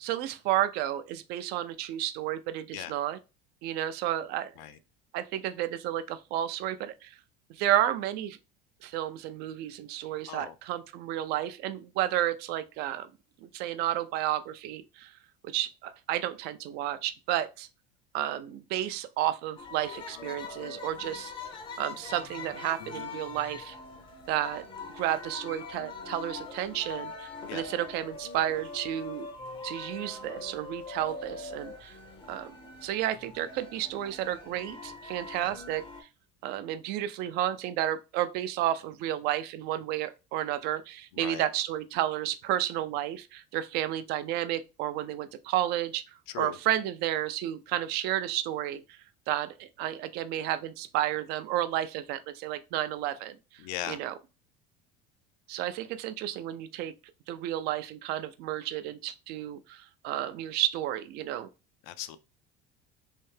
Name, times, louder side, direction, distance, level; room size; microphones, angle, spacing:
voice 1, 0.0-3.2 3.6-4.5 5.1-7.2 7.5-8.4 8.8-13.1 13.4-15.1 15.4-17.7 18.1-21.3 21.8-23.8 24.3-24.7 24.9-29.3 29.6-32.0 32.3-32.5 32.8-36.1 36.4-46.0 46.4-49.0 49.3-54.2 55.5-56.9 57.3-61.5, right 12 dB, 55° right, 0.4 m, -32 dB
sound 1, 19.6-36.0, left 4 dB, 25° left, 0.5 m, -43 dB
voice 2, 41.1-41.4 46.3-46.6 53.6-54.0 61.9-62.2, left 12 dB, 75° left, 0.4 m, -38 dB
3.2 x 2.7 x 3.2 m
cardioid pair, 150°, 20 cm